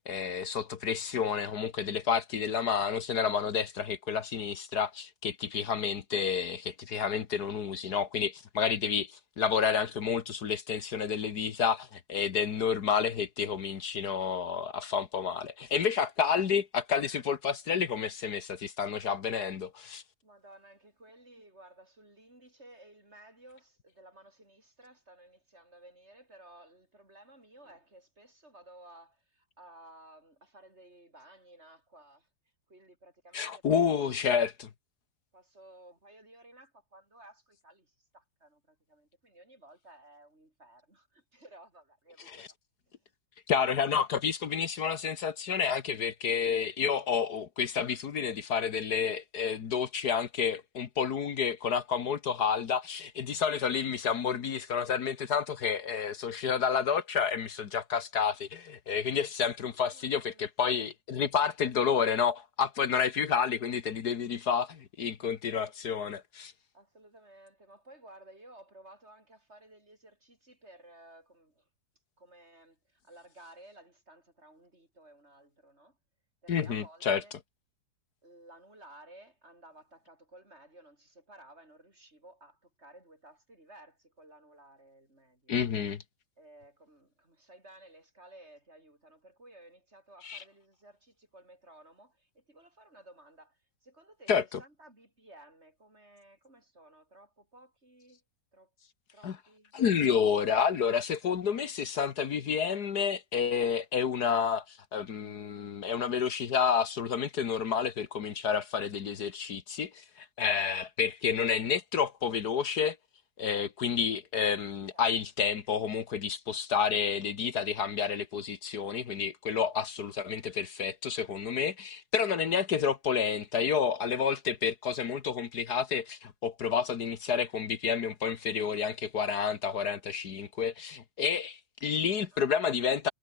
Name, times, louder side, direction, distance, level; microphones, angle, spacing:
voice 1, 0.1-20.0 33.3-34.7 43.5-66.5 76.5-77.2 85.5-86.0 90.2-90.4 94.3-94.4 99.2-99.4 99.7-113.0 113.4-133.1, left 7 dB, 65° left, 1.8 m, -30 dB
voice 2, 20.2-32.3 32.7-34.1 35.3-42.5 42.9-43.1 43.9-44.1 59.9-60.7 61.6-61.7 66.7-71.7 72.2-76.0 76.4-77.3 78.2-85.6 86.4-98.2 98.5-98.7 99.1-99.7 114.9-115.1 132.3-132.5, right 1 dB, 40° right, 7.3 m, -56 dB
omnidirectional pair, 1.8 m